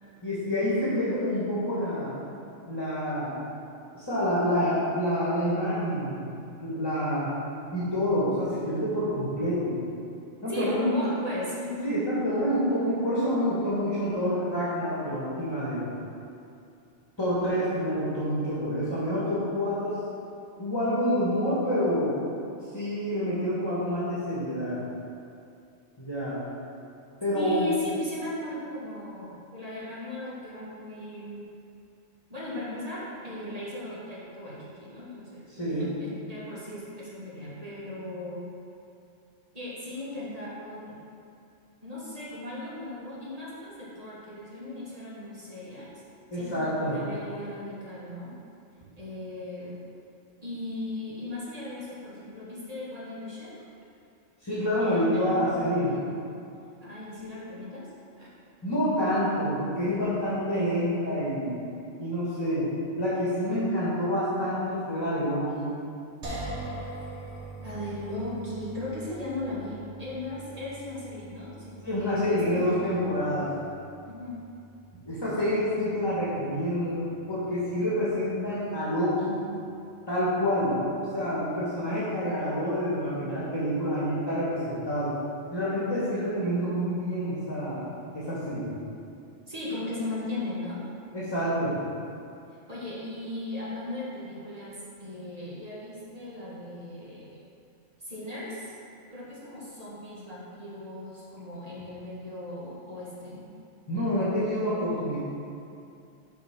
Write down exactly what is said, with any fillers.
Y es- y ahí se pierde como un poco la, la, o sea, la, la, la, la imagen, la, y todo, o sea, se pierde por completo. No, Sí, pero el bueno, humor, pues. sí, exacto, a mí me gustó mu- por eso no me gustó mucho Thor Ragnarok, la última de Thor tres no me gustó mucho por eso. A mí los Thor cuatro hubo algo de humor, pero sí le metieron como algo más de seriedad, ya. Pero Sí, sí, sí me acuerdo como de la de Ragnarok, que era muy... Bueno, para empezar, eh, la hizo Taika Waititi, ¿no? Entonces, sí, eh, ya de por sí es, es muy genial, pero que sí intentaron, no sé, como algo nuevo, y más las de Thor, que desde un inicio eran muy serias, siento como que exacto. cambió muy radical, ¿no? Eh, y, y más allá de eso, por ejemplo, ¿viste WandaVision? Sí, claro, me vi El, toda el... la serie. Ay, ¿sí la recomiendas? No tanto, porque es bastante lenta y, y no sé. La que sí me encantó bastante fue la de Loki. La de Loki, creo que esa ya no la vi. Es más, es una serie, ¿no? Si no Sí, me es una equivoco, serie, tiene dos está... temporadas. Ujú. Esa serie sí te la recomiendo, porque sí representan a Loki tal cual. O sea, el personaje que agradó desde las primeras películas ahí está representado. Realmente sí recomiendo muy bien esa, esa serie. Sí, como que se mantiene, ¿no? Exacto. Oye, y hablando de películas, eh, ¿ya viste la de Sinners? Creo que es como zombies, vampiros, como en el medio oeste. No, no he tenido la oportunidad.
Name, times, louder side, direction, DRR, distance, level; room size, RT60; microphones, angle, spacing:
voice 1, 0.2-2.1 2.7-3.4 3.9-6.2 6.6-7.3 7.7-9.8 10.4-10.9 11.8-15.9 17.2-20.0 20.6-22.2 22.7-24.8 26.0-26.4 27.2-27.7 35.5-35.9 46.3-47.0 54.4-56.0 58.6-61.5 62.0-62.7 63.0-65.7 71.8-73.5 75.0-77.0 77.3-79.4 80.1-80.8 81.1-85.1 85.5-87.8 88.1-88.7 91.1-91.8 103.9-105.2, equal, 20° left, -10 dB, 1.7 m, -27 dB
voice 2, 10.5-12.0 27.3-31.5 32.3-38.4 39.5-41.0 41.8-45.9 46.3-48.3 49.0-49.7 50.4-53.5 54.7-56.0 56.8-57.9 58.2-58.3 67.6-71.8 72.2-73.0 74.1-74.4 89.5-90.8 92.5-97.3 98.0-98.7 99.1-103.5, left 2 dB, 30° right, -8 dB, 1.8 m, -37 dB
sound 1, 66.2-79.3, right 2 dB, 70° right, 1.5 m, -44 dB
6.8 x 4.4 x 6.0 m, 2.6 s
omnidirectional pair, 1.2 m